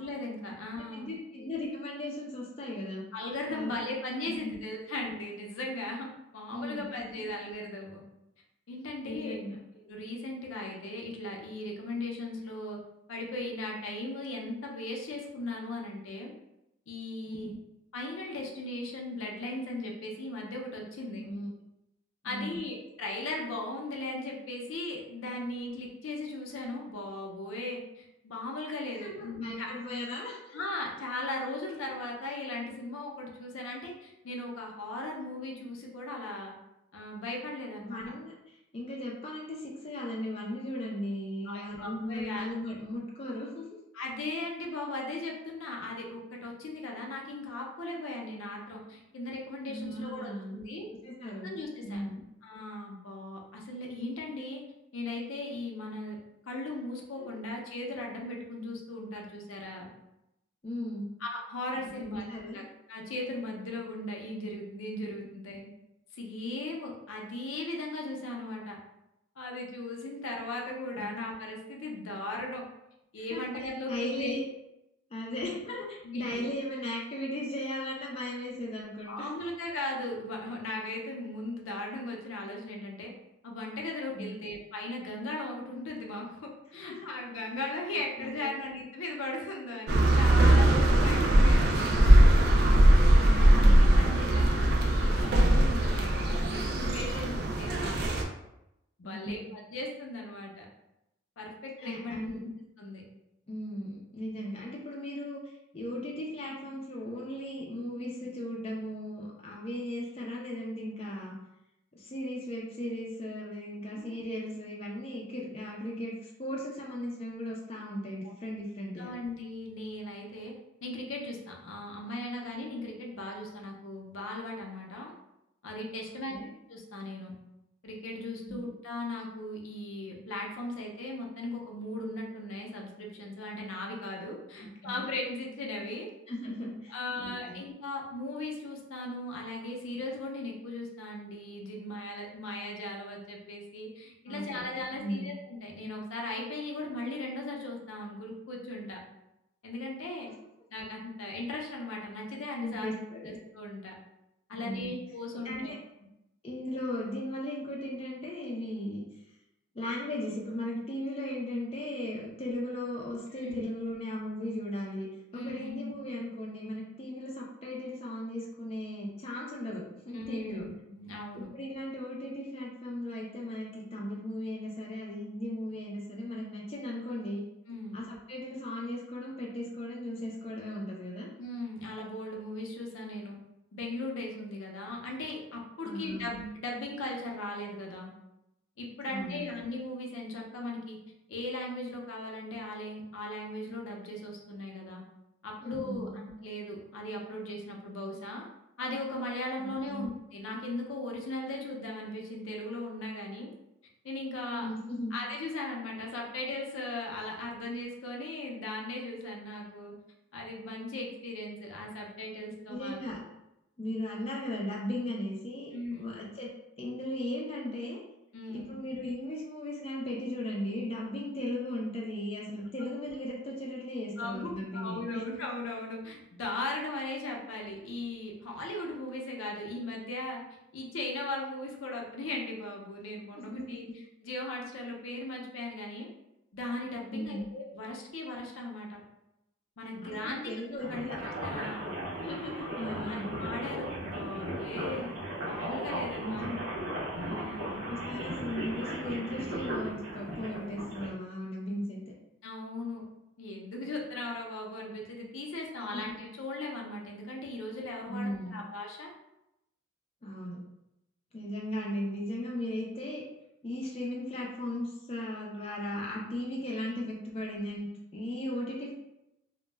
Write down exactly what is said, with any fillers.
లేదింక. ఆ! కింద కింద రికమెండేషన్స్ ఒస్తాయి గదా! అల్గారిథం హ్మ్. భలే పని చేసిద్ది తెలుసా అండి నిజంగా. మామూలుగా హ్మ్. పని చేయదు అల్గారిథము. ఏంటంటే నిజంగా. నేను రీసెంట్‌గా అయితే ఇట్లా ఈ రికమెండేషన్స్‌లో పడిపోయి నా టైమ్ ఎంత వేస్ట్ చేసుకున్నాను అనంటే, ఈ హ్మ్. ఫైనల్ డెస్టినేషన్ బ్లడ్ లైన్స్ అని చెప్పేసి ఈ మధ్య ఒకటొచ్చింది. హ్మ్. అది హ్మ్. ట్రైలర్ బావుందిలే అని చెప్పేసి దాన్ని క్లిక్ చేసి చూసాను. బాబోయ్! మామూలుగా లేదు. హ్మ్. చ బ్యాకయిపోయారా? ఆ! చాలా రోజుల తర్వాత ఇలాంటి సినిమా ఒకటి చూసాను. అంటే నేను ఒక హారర్ మూవీ చూసి కూడా అలా ఆహ్, భయపడలేదన్నమాట. వన్ ఇంక చెప్పాలంటే సిక్స్ కాదండి వన్ చూడండి. ఇగ అయ్య రెండు బాబోయ్! మూడు ఆహ్, సార్లు ము ముట్టుకోరు. అదే అండి బాబు. అదే చెప్తున్నా. అది ఒక్కటొచ్చింది కదా! నాకింక ఆపుకోలేకపోయాను నేను ఆత్రం. కింద ఆ! రికమెండేషన్స్‌లో కూడా వచ్చింది. చూసేసారు. మొత్తం చూసేసాను. హ్మ్. ఆ! అబ్బా! అసలు ఏంటండి నేనైతే ఈ మన కళ్ళు మూసుకోకుండా చేతులు అడ్డం పెట్టుకొని చూస్తూ ఉంటారు చూసారా? హ్మ్. ఆ! హారర్ అట్లా సినిమాలు చూసారా? ఇట్లా ఆ! చేతులు మధ్యలో గుండా ఏం జరుగుతుంది? ఏం జరుగుతుంది? సేమ్ అదే విధంగా చూసానన్నమాట. అది చూసిన తర్వాత కూడా నా పరిస్థితి దారుణం. ఏ వంటగదిలోకి డైలీ వెళ్ళి అదే డైలీ ఏమైనా యాక్టివిటీస్ చేయాలన్నా భయమేసేదనుకుంటా. మామూలుగా కాదు. వ నాకైతే ముందు దారుణంగా వచ్చిన ఆలోచన ఏంటంటే, ఆ హ్మ్. వంటగదిలోకెళ్తే పైన గంగాళం ఒకటుంటుంది మాకు. ఆ గంగాళం ఎక్కడ అదే. జారి నా నెత్తి మీద పడుతుందో అని చాలా రోజులు భయపడిపోయాను. ఏంటంటే ఈ పేషెన్స్ ఉంటే చాలు. భలే హ్మ్. పని చేస్తుందన్నమాట. పర్ఫెక్ట్ ఆ! అన్ రికమెండేషన్స్ ఇస్తుంది. హ్మ్. నిజంగా. అంటే ఇప్పుడు మీరు ఈ ఓటీటీ ప్లాట్‌ఫార్మ్స్‌లో ఓన్లీ మూవీస్ చూడడము అవే చేస్తారా? లేదంటే ఇంకా సీరీస్, వెబ్ సీరీస్ ఇంకా సీరియల్స్ ఇవన్నీ కిర్ ఆహ్, క్రికెట్ స్పోర్ట్స్‌కి సంబంధించినవి గూడా వస్తా ఉంటాయి డిఫరెంట్ ఖచ్చితంగా డిఫరెంట్‌గా. అండి. నేనైతే నేను క్రికెట్ చూస్తా. ఆహ్, అమ్మాయినైనా గానీ నేను క్రికెట్ బా చూస్తా. నాకు బా అలవాటనమాట. అది టెస్ట్ ఓకే. మ్యాచెస్ చూస్తా నేను. క్రికెట్ చూస్తూ హ్మ్. ఉంటా. నాకు ఈ ప్లాట్‌ఫార్మ్స్ అయితే మొత్తానికి ఒక మూడు ఉన్నట్టున్నాయి సబ్స్క్రిప్షన్స్. అంటే నావి కాదు. ఓకే. మా ఫ్రెండ్స్ ఇచ్చినవి. ఆహ్, ఓకే. ఇంకా మూవీస్ చూస్తాను. అలాగే సీరియల్స్ గూడా నేనెక్కువ చూస్తా అండి. 'జిన్ మాయాల మాయాజాలం' అని చెప్పేసి ఇట్లా ఓకే. చాలా చాలా హ్మ్. సీరియల్స్ ఉంటాయి. నేనొకసారి అయిపోయినయి గూడా మళ్ళీ రెండోసారి చూస్తాం అనుకుని కూర్చుంటా. ఎందుకంటే నాకంత ఇంట్రెస్ట్ అనమాట. నచ్చితే అన్ని సార్లు ఇంట్రెస్ట్. చూసేస్తూ ఉంటా. అలానే హ్మ్. షోస్ అంటే ఉంటాయి. ఇందులో దీనివల్ల ఇంకోటేంటంటే ఇవి లాంగ్వేజెస్ ఇప్పుడు మనకి టీవీలో ఏంటంటే తెలుగులో వస్తే హ్మ్. తెలుగులోనే ఆ మూవీ జూడాలి. ఒకటి హ్మ్. హిందీ మూవీ అనుకోండి మనకి టీవీలో సబ్‌టైటిల్స్ ఆన్ జేసుకునే ఛాన్స్ ఉండదు టీవీలో. హ్మ్. అవును. ఇప్పుడు ఇలాంటి ఓటీటీ ప్లాట్‌ఫార్మ్‌లో అయితే మనకి తమిళ్ మూవీ అయినా సరే, అది హిందీ మూవీ అయినా సరే మనకు నచ్చిందనుకోండి, హ్మ్. ఆ సబ్‌టైటిల్స్ ఆన్ జేసుకోవడం, పెట్టేసుకోవడం, జూసేసుకోవడమే ఉంటది గదా! హ్మ్. అలా బోలెడు మూవీస్ చూసా నేను. 'బెంగుళూరు డేస్' ఉంది గదా! అంటే అప్పుడుకి డబ్ ఆ! డబ్బింగ్ కల్చర్ రాలేదు గదా! ఇప్పుడంటే అవునండి. అన్ని మూవీస్ ఎంచక్కా మనకి ఏ లాంగ్వేజ్‌లో కావాలంటే ఆ లెంగ్ ఆ లాంగ్వేజ్‌లో డబ్ చేసి వస్తున్నాయి గదా! అప్పుడు హ్మ్. అంత లేదు. అది అప్‌లోడ్ చేసినప్పుడు బహుశా. అది ఒక మలయాళంలోనే ఓకే. ఉంటుంది. నాకెందుకో ఒరిజినల్‌దే చూద్దాం అనిపించింది తెలుగులో ఉన్నా గాని. నేనింకా హ్మ్. అదే చూసాననమాట. సబ్‌టైటిల్స్ అలా అర్థం చేసుకొని దాన్నే చూసాను. నాకు అది మంచి ఎక్స్‌పీరియన్స్. ఆ సబ్‌టైటిల్స్‌తో నిజంగా. మాత్రం. మీరు అన్నారు గదా! డబ్బింగ్ అనేసి. వ హ్మ్. చెప్ ఇందులో ఏంటంటే, హ్మ్. ఇప్పుడు మీరు ఇంగ్లీష్ మూవీస్ గాని పెట్టి చూడండి. డబ్బింగ్ తెలుగు ఉంటది. అసలు తెలుగు మీద విరక్తొచ్చేటట్లే చేస్తారు అమ్మో! వాళ్ళు డబ్బింగ్ అయితే. అవునవును. అవునవును. దారుణం అనే చెప్పాలి. ఈ హాలీవుడ్ మూవీసే గాదు. ఈ మధ్య ఈ చైనా వాళ్ళ మూవీస్ కూడా వస్తున్నాయండి బాబు. నేను మొన్నొకటి జియో హాట్‌స్టార్‌లో పేరు మర్చిపోయాను గానీ, దాని డబ్బింగ్ హ్మ్. అయితే వరస్ట్‌కి వరస్ట్ అనమాట. మన అసలు 'గ్రాంథిక' తెలుగు ఇట్లా చూడండి చూసారా? ఆ! అది వాడారు. బాబోయ్! మామూలుగా లేదనమాట. నిజంగా. హ్మ్. ఒక్కోసారి అసలు మూవీస్ మీద ఇంట్రెస్టే పోగొట్ పోగొట్టేస్తది ఆ డబ్బింగ్స్ అయితే. అవును. ఎందుకు చూస్తున్నావురా బాబు అనిపించిద్ది. తీసేస్తాం. అలాంటివి చూడలేమనమాట. ఎందుకంటే ఈ రోజుల్లో ఎవరు హ్మ్. వాడుతున్నారు ఆ భాష? అవును. నిజంగా అండి. నిజంగా మీరైతే ఈ స్ట్రీమింగ్ ప్లాట్‌ఫార్మ్స్ ద్వారా ఆ టీవీకి ఎలాంటి ఎఫెక్ట్ పడింది అండ్ ఈ ఓటీటీ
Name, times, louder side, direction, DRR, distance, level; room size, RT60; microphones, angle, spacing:
voice 1, 0.0-1.1 3.1-6.1 6.3-8.0 8.7-9.4 9.8-12.8 13.1-16.3 16.9-17.6 17.9-21.2 22.2-29.7 30.5-36.5 36.9-38.0 41.5-42.5 43.9-50.8 51.4-52.0 52.4-54.6 54.9-56.2 56.5-59.9 61.2-62.3 62.5-62.6 62.9-65.7 66.1-68.8 69.4-72.6 73.1-74.3 75.3-75.5 76.0-76.4 79.1-83.1 83.4-92.1 92.9-98.3 99.0-100.7 101.4-102.2 102.4-102.5 102.8-103.0 113.9-114.3 118.2-118.3 119.0-120.5 120.8-125.1 125.6-126.3 126.7-127.3 127.8-136.1 136.9-149.0 149.6-150.3 150.7-152.9 153.3-153.9 154.5-155.7 163.3-163.6 165.3-165.9 170.1-171.5 177.7-178.0 181.4-183.4 183.7-188.1 188.8-191.0 191.3-195.0 195.4-198.4 198.8-203.5 204.0-204.7 205.1-209.9 210.3-213.0 215.7-216.2 218.3-218.8 224.2-230.4 230.7-233.8 234.2-236.1 236.5-239.0 239.8-240.4 240.9-241.0 241.4-241.9 243.0-245.1 245.4-246.4 247.1-247.9 252.4-253.0 253.4-259.1, left 2 dB, 85° left, 0 dB, 0.5 m, -38 dB
voice 2, 0.9-3.0 3.5-3.8 4.3-4.5 6.5-6.9 9.0-9.6 17.2-17.4 21.2-21.5 22.2-22.6 29.0-30.4 37.8-43.6 49.7-50.6 50.8-51.5 51.8-52.2 57.2-57.3 60.6-61.1 61.8-62.6 71.0-71.1 73.2-74.4 75.1-79.3 84.2-84.3 86.7-87.2 87.9-88.5 93.0-94.1 99.0-99.3 101.8-102.4 103.5-105.4 105.7-111.4 112.0-119.1 126.3-126.5 128.5-128.6 134.6-135.0 136.3-137.6 144.3-145.3 152.6-153.3 154.5-154.9 155.4-155.8 156.4-159.0 159.7-165.1 165.3-170.6 171.3-177.4 177.9-181.3 185.8-186.3 189.1-189.5 195.6-196.2 199.6-200.1 204.5-205.1 212.7-213.2 213.8-216.5 216.8-218.0 218.5-225.2 233.3-233.8 237.1-237.5 240.0-241.1 242.2-243.3 246.2-246.7 247.7-252.0 255.8-256.0 258.1-258.6 260.2-260.6 261.3-263.2 263.6-268.9, left 1 dB, 30° left, -3 dB, 0.4 m, -37 dB
sound 1, 89.9-98.2, right 1 dB, 50° right, 0.3 m, -21 dB
sound 2, 240.8-251.1, right 1 dB, 75° right, 0.7 m, -37 dB
2.2 x 2.0 x 3.3 m, 0.86 s
head